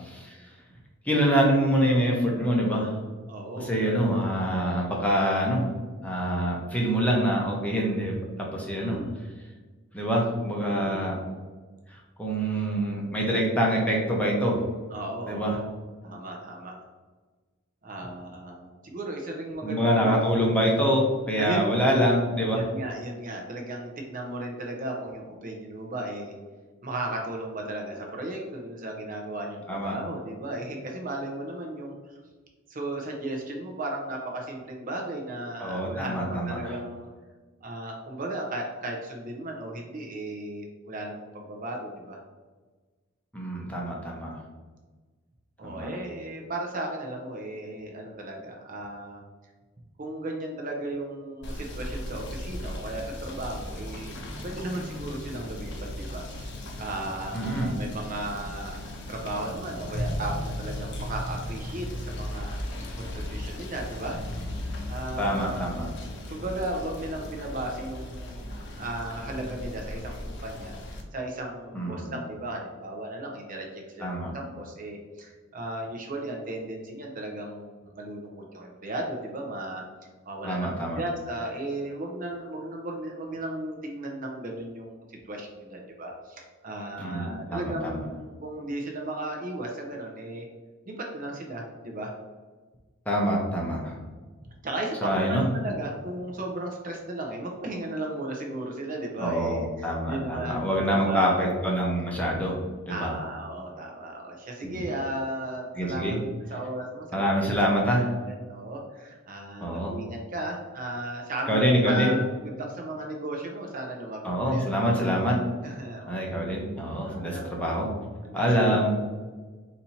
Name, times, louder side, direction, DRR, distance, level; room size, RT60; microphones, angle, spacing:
voice 1, 0.1-0.5 1.0-3.0 3.6-5.7 6.0-8.2 8.5-9.0 9.9-11.1 12.2-14.6 15.3-15.6 19.6-22.6 29.7-30.0 35.6-36.6 43.3-44.3 45.6-45.9 57.3-57.7 65.2-65.9 71.7-72.1 74.0-74.3 80.4-81.0 87.0-88.0 93.1-93.9 95.0-95.5 99.2-102.6 102.9-103.2 104.6-104.8 105.8-106.2 107.1-108.1 109.6-109.9 111.5-112.1 114.2-115.4 116.1-117.9 118.3-118.9, equal, 5° left, -2 dB, 0.8 m, -25 dB
voice 2, 3.3-3.7 8.8-9.1 10.7-11.1 14.9-15.7 16.0-16.7 17.8-20.3 21.4-21.8 22.5-26.3 26.8-32.2 32.7-37.1 37.6-42.2 45.6-49.2 50.0-54.1 54.4-56.5 56.8-58.7 59.1-64.2 64.9-65.7 66.3-68.5 68.8-79.8 80.3-90.5 90.9-92.1 94.6-101.4 102.9-107.2 108.3-111.6 111.8-114.7 115.6-116.2 117.1-117.5 118.2-118.8, right 1 dB, 40° right, 1 dB, 0.7 m, -35 dB
Rain / Motor vehicle (road), 51.4-71.0, left 1 dB, 55° left, 0.7 m, -36 dB
4.2 x 2.8 x 4.2 m, 1.3 s
head